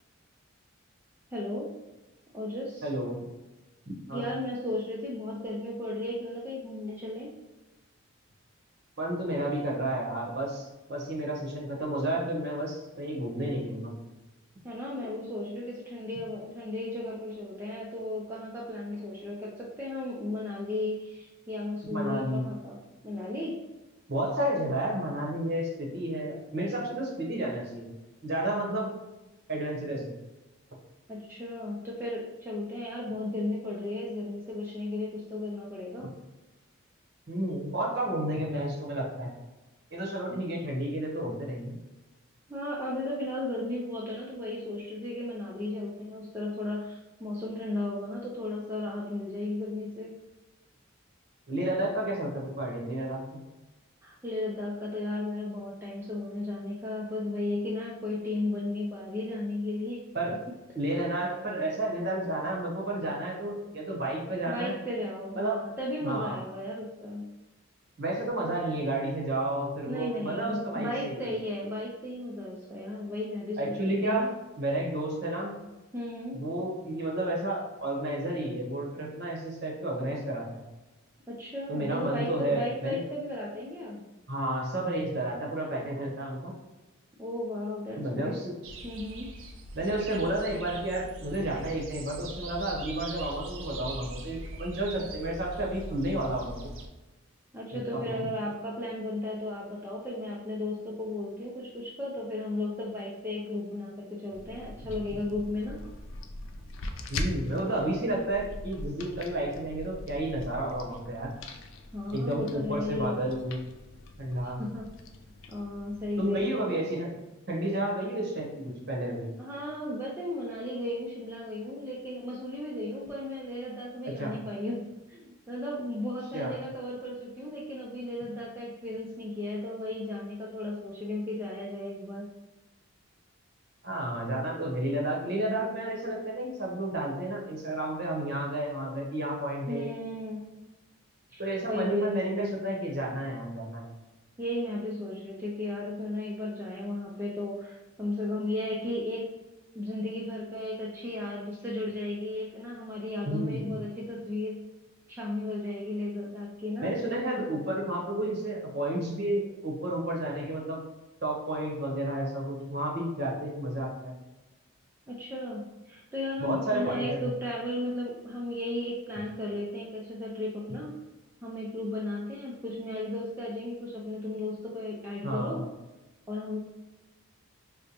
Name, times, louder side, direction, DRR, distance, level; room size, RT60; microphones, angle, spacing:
voice 1, 1.3-1.7 2.3-2.9 4.1-7.3 11.8-12.0 13.4-13.6 14.6-22.8 23.0-23.5 31.1-36.1 40.3-40.4 42.5-50.1 54.0-60.0 64.5-67.2 69.8-74.3 75.9-76.4 81.3-84.0 87.2-88.4 88.8-89.3 97.5-105.8 111.9-113.2 114.6-114.9 115.5-116.5 119.4-124.8 125.1-132.2 139.7-140.4 141.3-142.2 144.4-149.2 149.7-154.6 155.1-156.9 165.1-170.9 171.4-175.6 176.3-176.6, left 1 dB, 10° right, -5 dB, 0.4 m, -35 dB
voice 2, 2.8-3.3 3.9-4.3 9.0-13.9 21.9-22.5 24.1-27.9 28.2-28.9 29.5-30.1 37.3-39.3 39.9-41.7 51.5-53.4 60.1-60.4 60.8-64.8 65.4-65.6 66.0-66.4 68.0-71.3 73.6-74.3 74.6-75.6 76.3-80.6 81.7-83.0 84.3-86.5 88.0-88.6 89.7-96.7 97.7-98.3 107.1-111.3 112.1-113.6 114.2-114.6 116.2-117.2 117.5-119.3 124.1-124.3 126.3-126.6 133.8-139.9 141.4-143.9 153.2-153.7 156.8-160.8 161.2-164.1 166.4-167.3 175.2-175.7, right 1 dB, 50° right, -1 dB, 0.8 m, -31 dB
sound 1, 88.6-96.9, right 1 dB, 70° right, 0.5 m, -42 dB
sound 2, 104.3-116.5, left 2 dB, 65° left, 0.4 m, -41 dB
5.1 x 2.1 x 2.9 m, 1.1 s
head